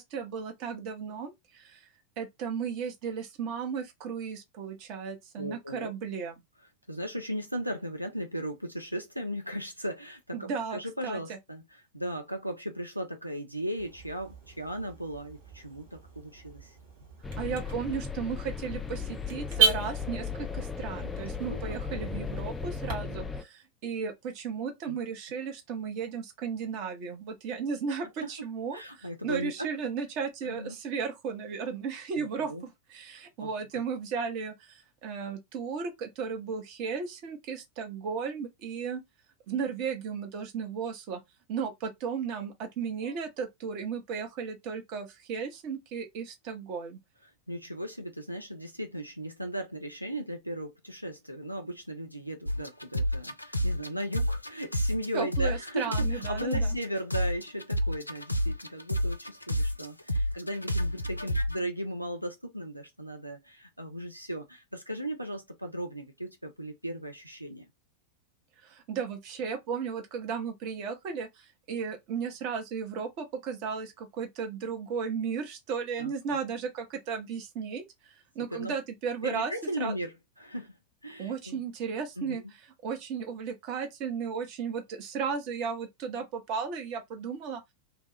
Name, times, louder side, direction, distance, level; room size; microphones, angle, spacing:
voice 1, 0.0-1.9 2.2-6.4 10.3-11.4 17.4-32.5 32.9-39.0 39.5-41.2 41.5-47.0 55.1-56.8 68.6-79.9 81.2-82.4 82.8-87.6, right 6 dB, 45° right, 0.7 m, -35 dB
voice 2, 5.4-5.9 6.9-16.8 21.5-21.8 24.9-25.0 27.9-28.3 28.7-29.7 30.4-30.8 32.2-32.6 33.4-33.8 43.0-43.1 47.5-67.7 76.0-76.4 78.5-78.7 79.2-80.7 81.0-81.6 82.2-82.4, equal, 90° right, 0.4 m, -37 dB
Car / Alarm, 13.8-22.9, right 6 dB, 60° right, 1.2 m, -35 dB
sound 1, 17.2-23.4, left 5 dB, 10° left, 0.4 m, -36 dB
sound 2, 52.5-55.1 55.3-61.6, equal, 85° left, 0.3 m, -29 dB
2.8 x 2.3 x 2.9 m
figure-of-eight pair, 90°, 0 cm